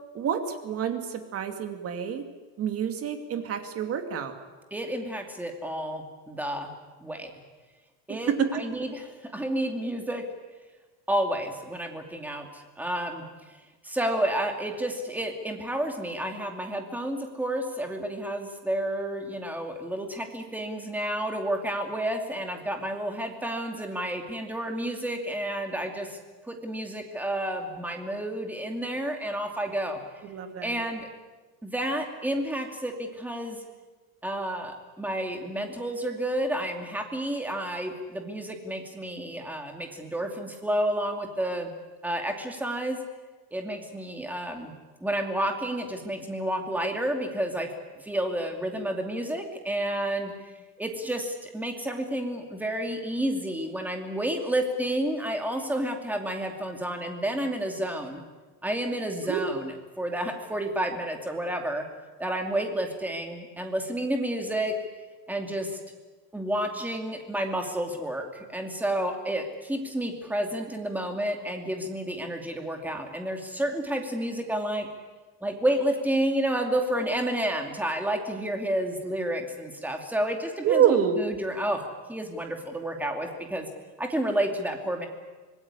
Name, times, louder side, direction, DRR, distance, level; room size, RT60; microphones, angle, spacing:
voice 1, 0.1-2.2 2.6-4.3 8.1-8.6 30.3-30.8 59.3-59.4 80.6-81.2, right 8 dB, 35° right, 7 dB, 2.5 m, -27 dB
voice 2, 4.7-6.7 7.0-7.3 8.1-10.2 11.1-13.2 13.8-26.2 26.5-30.0 30.6-31.1 31.6-33.6 34.2-41.7 42.0-43.0 43.5-44.7 45.0-47.7 48.0-50.3 50.8-58.2 58.6-61.8 62.2-64.7 65.3-65.8 66.3-74.9 75.4-81.8 82.1-83.7 84.0-85.1, right 1 dB, 5° right, 3 dB, 2.6 m, -30 dB
26.0 x 20.0 x 9.9 m, 1.3 s
cardioid pair, 180°, 41 cm